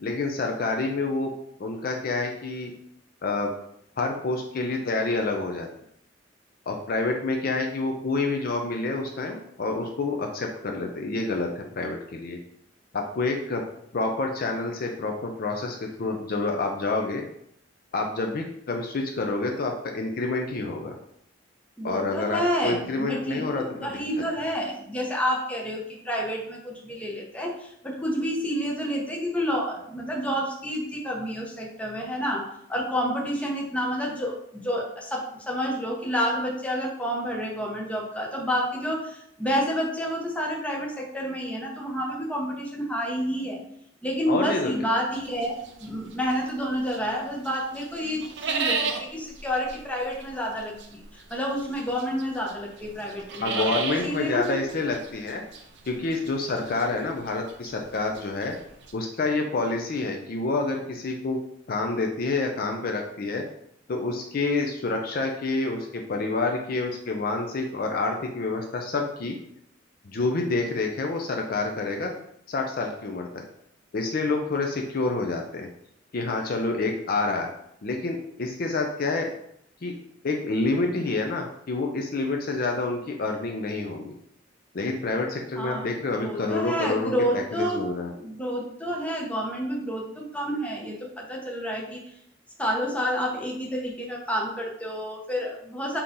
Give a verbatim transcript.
लेकिन सरकारी में वो उनका क्या है कि अ, हर पोस्ट के लिए तैयारी अलग हो जाती है। और प्राइवेट में क्या है कि वो कोई भी जॉब मिले उसका और उसको एक्सेप्ट कर लेते हैं, ये गलत है प्राइवेट के लिए। आपको एक प्रॉपर चैनल से प्रॉपर प्रोसेस के थ्रू जब आप जाओगे, आप जब भी कभी स्विच करोगे तो आपका इंक्रीमेंट ही होगा। वो और तो अगर आपको है, इंक्रीमेंट नहीं हो लेकिन रहा तो फिर वही तो दिक्कत है। है, जैसे आप कह रहे हो कि प्राइवेट में कुछ भी ले लेते हैं, बट कुछ भी इसीलिए तो लेते हैं क्योंकि लॉ मतलब जॉब्स की इतनी कमी है उस सेक्टर में, है ना? और कंपटीशन इतना, मतलब जो जो सब समझ लो कि लाख बच्चे अगर फॉर्म भर रहे हैं गवर्नमेंट जॉब का, तो बाकी जो वैसे बच्चे हैं वो तो सारे प्राइवेट सेक्टर में ही है ना, तो वहां पे भी कंपटीशन हाई ही है। लेकिन और नहीं बस तो क्या। बात ये है, म- मेहनत तो दोनों जगह है, बस बात मेरे को ये चीज लगती है कि सिक्योरिटी प्राइवेट में ज्यादा लगती है, मतलब उसमें गवर्नमेंट में ज्यादा लगती है प्राइवेट हाँ, में, गवर्नमेंट में इसीलिए ज्यादा मुझे। इसलिए लगती है क्योंकि जो सरकार है ना, भारत की सरकार जो है, उसका ये पॉलिसी है कि वो अगर किसी को काम देती है या काम पे रखती है तो उसके सुरक्षा के, उसके परिवार के, उसके मानसिक और आर्थिक व्यवस्था सबकी जो भी देख रेख है वो सरकार करेगा साठ साल की उम्र तक। तो इसलिए लोग थोड़े सिक्योर हो जाते हैं कि हाँ चलो एक आ रहा है। लेकिन इसके साथ क्या है कि एक लिमिट ही है ना, कि वो इस लिमिट से ज्यादा उनकी अर्निंग नहीं होगी। लेकिन प्राइवेट सेक्टर में आप हाँ देख रहे हो अभी वो तो करोड़ों है, करोड़ों के ग्रोथ तो पैकेजेस मिल रहे हैं। ग्रोथ तो है, गवर्नमेंट में ग्रोथ तो कम है, ये तो पता चल रहा है कि सालों साल आप एक ही तरीके का काम करते हो, फिर बहुत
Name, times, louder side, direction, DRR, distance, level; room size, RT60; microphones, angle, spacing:
voice 1, 0.0-1.3 1.6-2.7 3.2-3.5 4.0-5.7 6.7-12.4 12.9-13.6 13.9-17.2 17.9-20.9 21.8-24.0 44.3-44.7 53.4-55.4 55.9-58.5 58.9-61.4 61.7-63.4 63.9-69.4 70.0-72.1 72.5-73.4 73.9-75.7 76.1-77.5 77.8-79.3 79.8-80.0 80.2-84.1 84.7-88.1, left 3 dB, 50° left, 2 dB, 0.5 m, -28 dB
voice 2, 21.8-43.6 44.0-54.6 85.6-87.9 88.1-92.1 92.6-96.0, equal, 5° left, -2 dB, 0.7 m, -29 dB
sound 1, 45.1-47.1 47.4-58.9, right 4 dB, 60° right, 0.5 m, -34 dB
3.7 x 2.9 x 3.9 m, 0.72 s
head